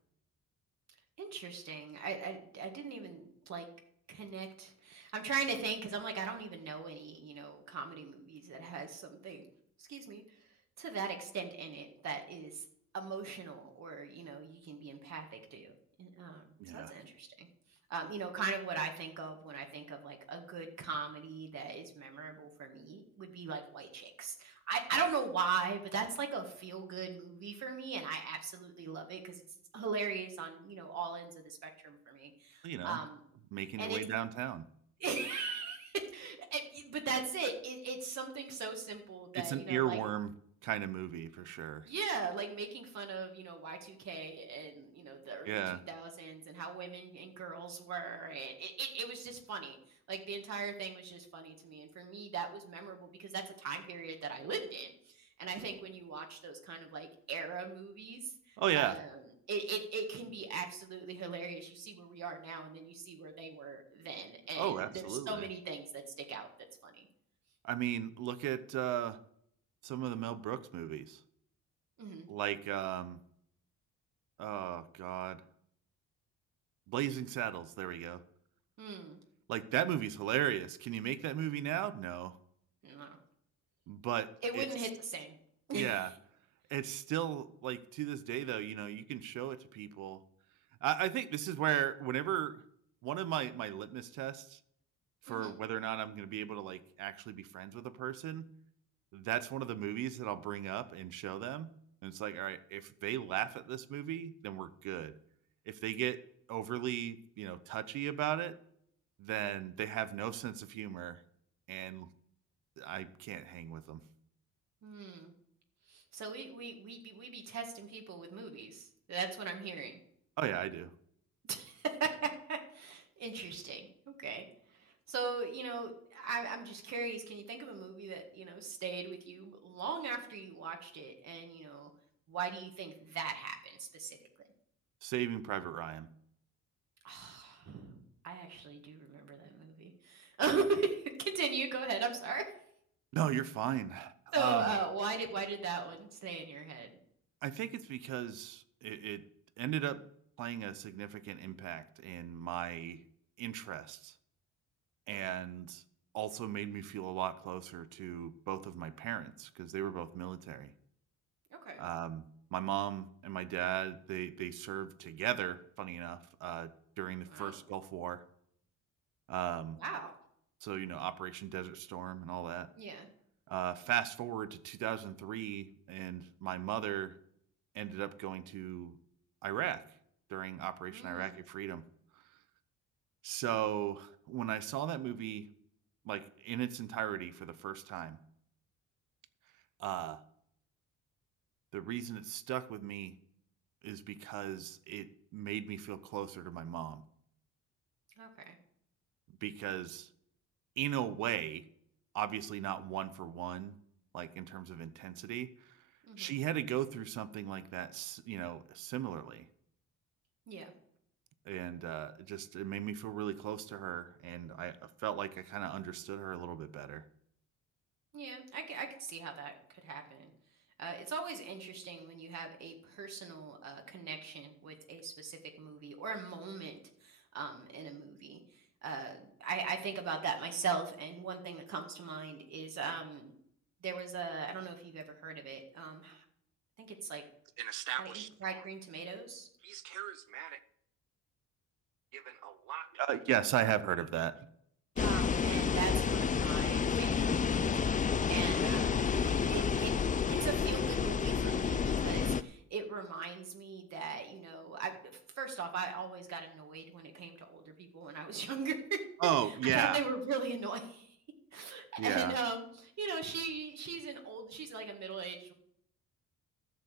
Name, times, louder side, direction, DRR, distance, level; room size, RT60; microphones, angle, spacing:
voice 1, 1.2-3.7 4.1-9.4 9.8-10.2 10.8-12.6 12.9-15.7 16.0-16.4 16.7-17.5 17.9-29.4 29.7-33.2 33.8-34.0 35.0-40.0 41.8-45.6 45.9-49.8 50.1-58.2 58.5-59.2 59.5-66.5 66.8-67.1 72.0-72.3 78.8-79.2 82.8-83.2 84.4-85.3 85.7-86.1 95.3-95.5 114.8-115.3 115.9-119.9 121.5-124.5 124.8-131.9 132.3-134.2 137.0-138.0 138.2-142.5 144.3-146.9 155.1-155.3 161.5-161.8 167.3-167.6 169.8-170.1 172.8-173.1 180.9-181.4 198.2-198.5 206.1-206.3 210.5-210.7 218.1-219.5 219.8-220.3 220.8-228.4 228.8-233.3 233.8-236.2 236.8-237.2 238.0-239.5 245.0-249.9 250.3-259.0 259.6-261.1 261.5-265.5, right 5 dB, 60° right, 3 dB, 1.8 m, -39 dB
voice 2, 16.6-16.9 32.6-33.0 33.5-34.7 39.3-40.3 40.6-41.9 45.4-45.8 58.6-59.0 64.6-65.5 67.6-69.2 69.8-71.2 72.3-73.2 74.4-75.4 76.9-78.2 79.5-82.4 83.9-84.3 84.5-84.6 85.7-86.1 86.7-90.2 90.8-92.6 93.0-94.6 95.2-98.5 99.1-101.7 102.0-105.1 105.7-106.2 106.5-108.5 109.2-111.2 111.7-112.1 112.8-114.0 120.4-120.9 135.0-136.1 143.1-144.7 147.4-149.2 149.6-150.0 150.4-153.0 153.4-154.1 155.1-155.8 156.1-160.7 161.8-162.2 162.5-168.2 169.3-169.8 170.6-172.7 173.5-177.1 177.7-179.0 179.4-179.8 180.3-181.8 183.2-185.5 186.0-188.2 189.8-190.2 191.7-193.1 193.8-195.1 195.3-197.0 199.4-200.1 200.8-201.6 202.1-203.7 204.1-205.7 206.2-209.5 211.5-217.0 237.6-238.6 239.6-240.6 242.1-244.3 259.2-260.0 262.0-262.4, right 12 dB, 90° right, 15 dB, 0.7 m, -37 dB
sound 1, 245.0-252.4, left 6 dB, 25° left, 0.5 m, -30 dB
12.0 x 6.7 x 6.6 m, 0.69 s
cardioid pair, 90°, 30 cm